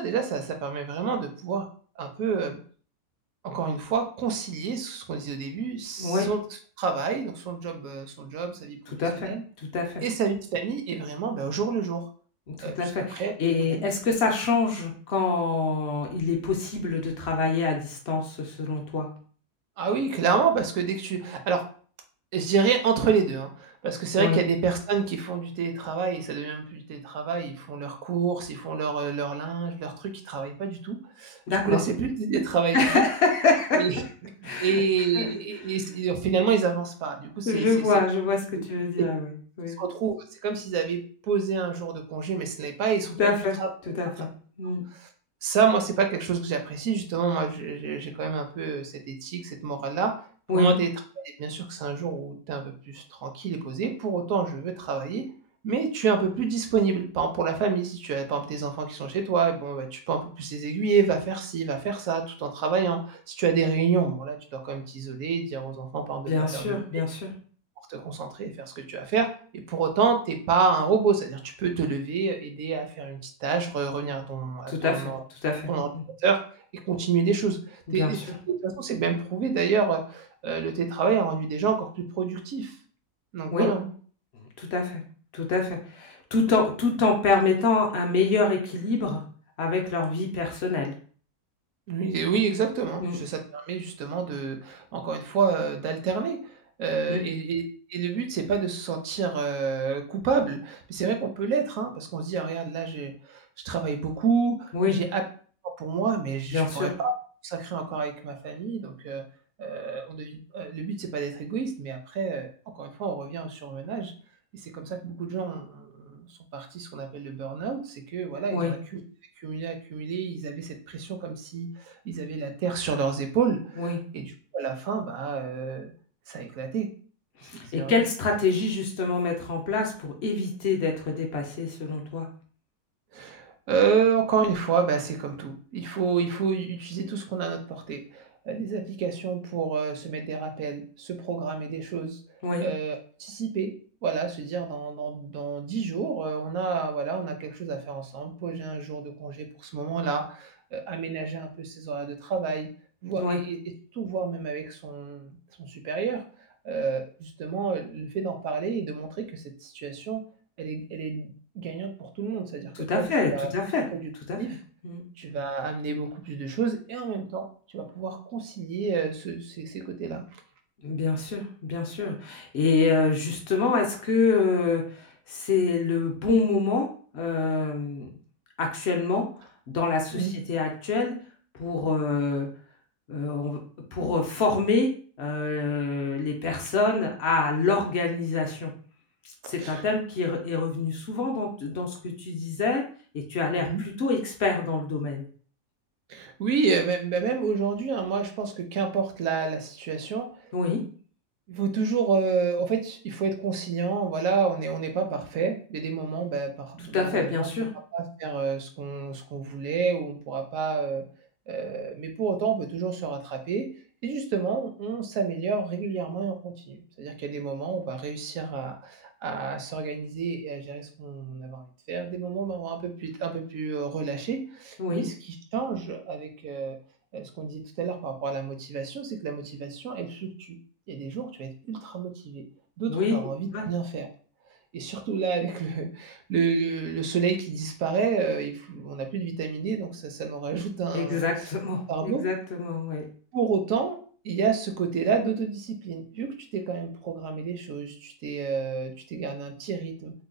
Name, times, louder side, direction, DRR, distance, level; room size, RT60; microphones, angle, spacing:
voice 1, 0.0-1.7 2.0-2.6 3.4-6.4 6.8-8.8 9.2-9.4 10.0-12.0 12.6-13.3 13.7-13.9 19.8-21.6 22.3-31.4 31.6-33.1 33.7-34.0 34.4-37.8 39.8-40.2 40.4-41.0 41.3-43.3 43.6-43.7 45.4-50.1 50.5-50.9 51.4-55.3 55.6-66.8 67.9-69.3 69.5-75.2 75.7-75.9 76.2-76.4 76.9-78.2 78.5-81.9 82.2-82.7 83.3-83.9 91.9-96.5 96.8-97.6 97.9-105.2 105.8-107.1 107.4-109.2 109.6-112.5 112.8-114.1 114.6-116.3 116.5-119.0 119.4-123.8 124.1-124.3 124.5-125.9 126.3-126.9 127.7-127.9 133.1-142.2 142.6-143.7 144.0-152.7 153.0-153.6 154.0-155.3 155.7-156.2 156.6-160.2 160.6-163.5 163.9-164.0 164.4-164.5 165.2-167.5 167.7-170.2 180.1-180.3 189.6-189.8 193.5-193.8 196.1-200.3 201.5-207.5 207.9-211.0 211.5-213.7 214.0-225.1 225.5-226.8 227.1-230.6 230.9-232.5 232.8-234.1 234.7-241.2 241.9-242.2 243.3-244.0 244.2-250.1, right 5 dB, 70° right, 6 dB, 0.9 m, -29 dB
voice 2, 6.0-6.3 8.9-9.3 9.6-10.0 12.5-19.1 24.2-24.4 31.5-31.8 32.7-33.8 34.4-34.8 35.1-35.3 37.5-39.8 43.2-43.6 43.9-44.3 44.6-44.8 50.5-50.8 66.3-67.3 74.7-75.1 75.4-76.0 77.9-78.2 83.5-83.7 84.4-85.0 85.3-89.2 89.6-90.9 93.0-93.2 97.1-97.2 104.7-105.0 106.5-106.9 118.5-118.7 123.8-124.0 127.4-132.3 142.4-142.7 153.2-153.4 162.7-163.8 164.3-164.4 164.8-165.0 170.8-176.9 177.1-178.1 178.6-179.3 179.7-181.1 181.5-182.5 183.1-183.6 183.9-188.7 189.5-192.8 193.1-195.3 200.5-200.8 206.9-207.7 224.8-225.1 232.9-233.2 233.5-233.6 240.9-243.0, left 4 dB, 60° left, 2 dB, 0.7 m, -26 dB
3.0 x 2.2 x 3.6 m, 0.43 s
omnidirectional pair, 1.6 m